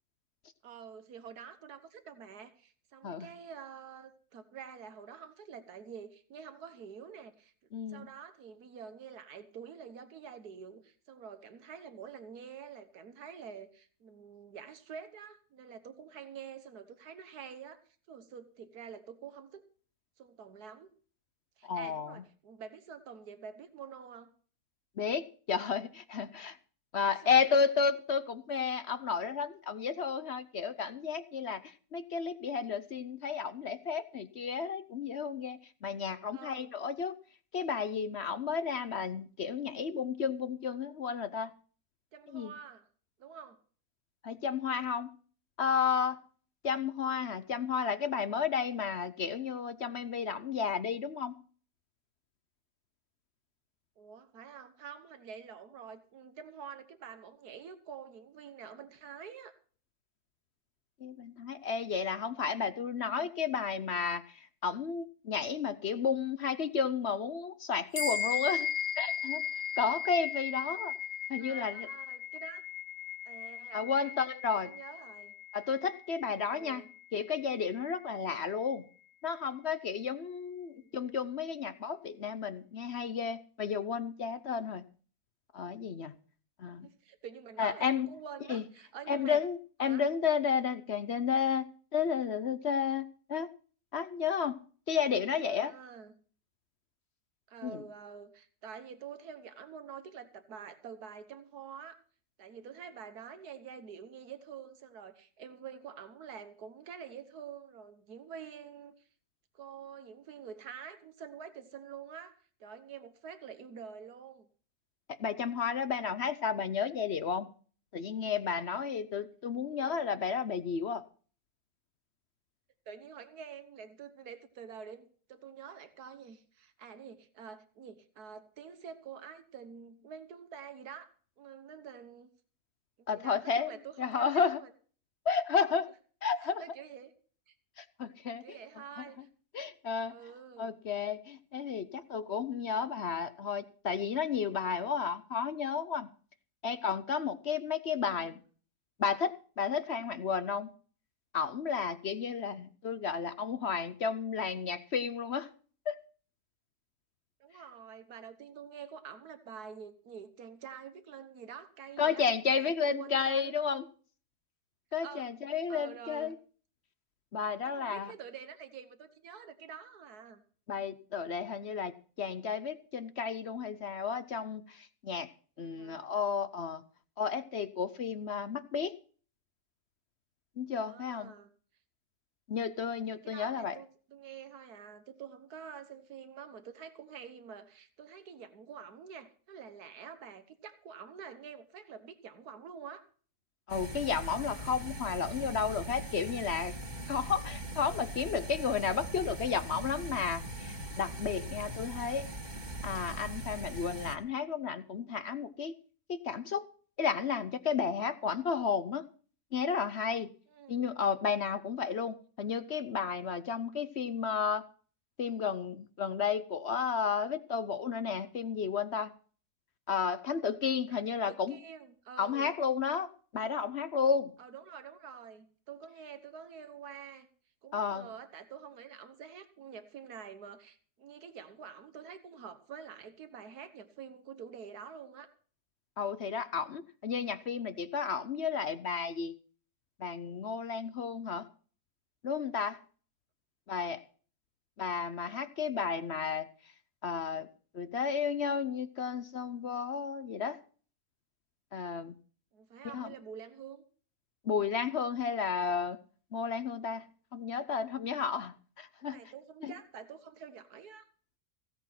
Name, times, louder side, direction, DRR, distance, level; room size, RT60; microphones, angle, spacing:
voice 1, 0.6-7.5 7.9-17.8 18.1-19.6 20.2-20.9 21.6-24.3 26.9-27.7 28.5-28.7 36.3-36.7 42.1-42.9 43.2-43.6 54.0-59.5 63.0-63.3 71.4-72.7 73.3-74.2 74.7-75.3 76.4-76.9 80.7-81.1 86.8-89.4 89.8-90.1 95.4-96.1 97.5-102.0 102.4-109.1 109.6-114.5 119.7-120.0 122.9-131.1 131.4-132.3 133.0-134.7 136.4-137.1 137.5-137.6 138.4-139.3 140.1-140.8 147.9-148.4 157.4-163.5 165.0-165.3 165.7-166.4 167.7-170.4 175.6-176.0 180.7-181.5 183.1-193.1 210.5-210.9 220.9-222.5 224.4-227.3 227.6-235.3 252.5-253.8 259.0-261.1, right 7 dB, 80° right, 10 dB, 1.7 m, -48 dB
voice 2, 7.7-8.1 21.6-22.2 25.0-26.6 26.9-37.1 37.5-41.5 42.3-42.5 44.2-45.1 45.6-46.2 46.6-51.3 61.0-68.7 68.9-69.4 69.8-70.9 71.3-71.9 73.7-74.7 75.5-76.8 77.1-78.8 79.2-84.9 85.5-86.1 86.6-86.9 87.6-88.1 88.5-88.6 89.1-93.5 93.9-94.6 94.9-95.7 97.6-97.8 115.2-117.5 117.9-121.0 133.1-134.6 135.3-135.9 136.2-136.6 137.8-138.6 139.5-140.1 140.6-146.1 146.6-148.4 149.0-150.7 151.3-155.5 155.9-156.0 162.0-163.8 164.9-166.4 167.3-168.1 170.7-171.9 172.2-175.3 175.6-176.8 177.2-179.0 180.6-181.3 182.5-183.7 193.7-196.8 197.1-202.3 202.8-205.7 206.1-206.6 207.0-209.0 209.5-210.3 210.7-214.6 215.2-219.1 219.9-221.6 222.2-224.3 227.7-228.1 236.0-239.3 240.0-241.5 242.2-242.8 243.7-244.0 244.8-246.5 247.0-247.5 247.7-250.6 251.7-252.2 252.9-253.1 254.4-256.0 256.3-257.1 257.3-259.2 259.6-259.7, left 6 dB, 55° left, 13 dB, 0.9 m, -32 dB
sound 1, 67.9-77.7, left 8 dB, 35° left, 2.0 m, -37 dB
sound 2, 193.7-204.2, right 1 dB, 30° right, 1.9 m, -41 dB
16.0 x 8.1 x 5.9 m, 0.42 s
omnidirectional pair, 1.6 m